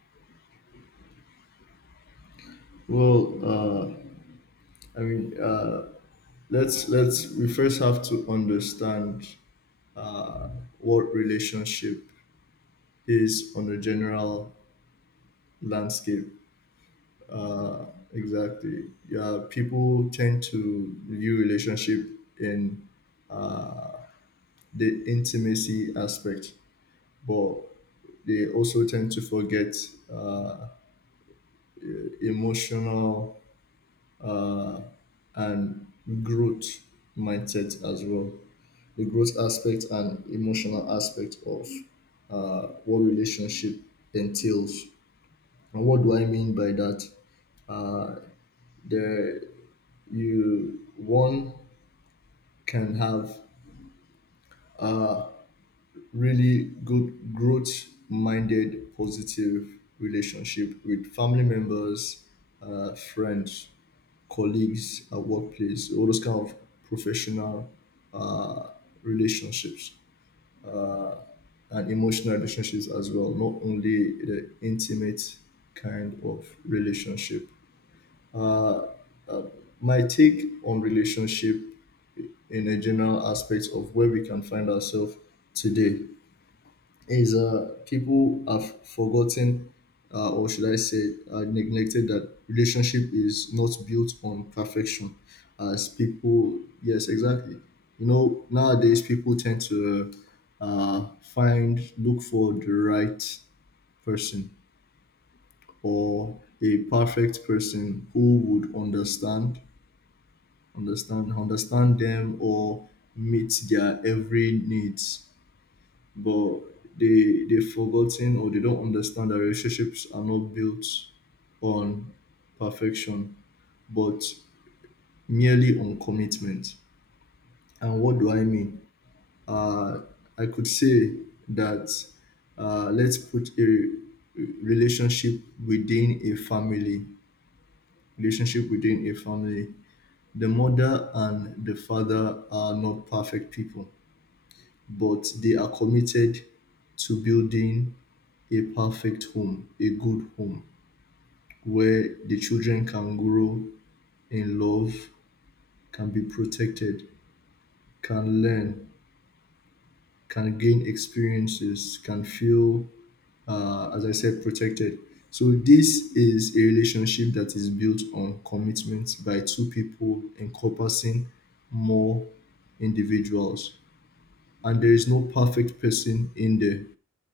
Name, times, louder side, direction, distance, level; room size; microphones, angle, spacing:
voice 1, 2.9-4.4 4.9-6.0 6.5-9.3 10.0-12.0 13.1-14.5 15.6-16.4 17.3-22.9 23.3-24.1 24.7-26.5 27.2-27.7 28.3-30.7 31.8-33.3 34.2-34.9 35.3-36.8 37.2-38.4 39.0-41.8 42.3-43.8 44.1-44.9 45.7-47.1 47.7-48.2 48.8-49.5 50.1-51.7 52.7-53.4 53.8-53.9 54.8-55.4 56.1-62.1 62.6-63.7 64.3-66.6 66.9-67.7 68.1-68.7 69.0-69.9 70.6-71.2 71.7-75.3 75.8-77.4 78.3-79.0 79.3-79.6 79.8-81.7 82.2-85.1 85.6-86.2 87.1-89.7 90.1-95.1 95.6-97.6 98.0-100.2 100.6-103.4 104.1-104.5 105.8-109.6 110.7-112.9 113.2-115.2 116.2-121.1 121.6-122.1 122.6-123.4 123.9-124.3 125.3-126.7 127.8-128.8 129.5-130.1 130.4-132.1 132.6-134.0 134.4-137.2 138.2-139.7 140.3-143.9 144.9-146.4 147.0-147.9 148.5-150.6 151.6-153.7 154.3-155.1 155.9-157.1 158.0-158.9 160.3-162.9 163.5-165.0 165.3-171.3 171.7-172.3 172.8-173.7 174.6-176.9, left 3 dB, 45° left, 0.6 m, -25 dB
7.9 x 6.8 x 4.5 m
head